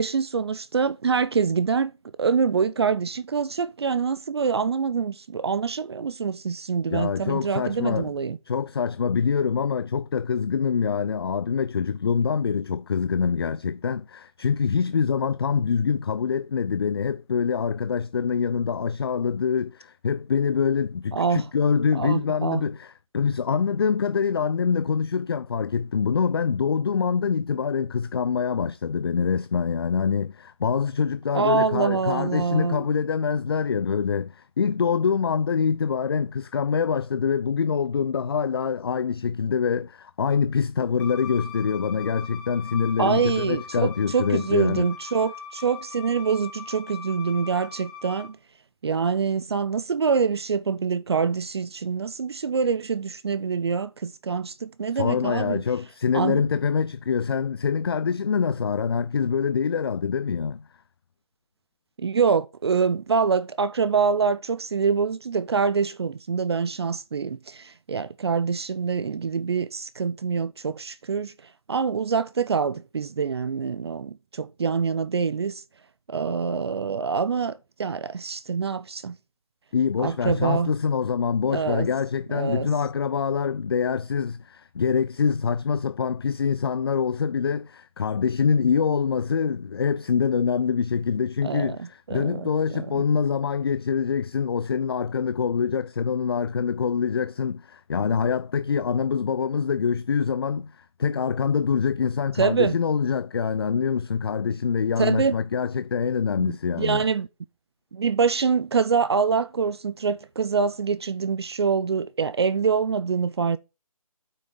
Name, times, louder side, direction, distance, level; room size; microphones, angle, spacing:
voice 1, 0.0-1.9 2.2-8.4 21.1-21.4 21.9-22.6 31.3-32.9 43.0-48.4 48.8-55.6 56.1-56.4 62.0-71.3 71.7-75.6 76.1-79.2 80.0-80.7 81.5-81.9 82.3-82.7 91.4-93.0 102.4-102.8 105.0-105.4 106.4-107.3 107.9-113.6, right 5 dB, 45° right, 0.5 m, -25 dB
voice 2, 6.9-8.1 8.5-44.9 54.9-60.6 79.7-107.0, left 6 dB, 45° left, 0.4 m, -25 dB
Bowed string instrument, 41.0-48.3, left 6 dB, 5° left, 1.2 m, -41 dB
8.7 x 6.1 x 3.8 m
figure-of-eight pair, 165°, 18 cm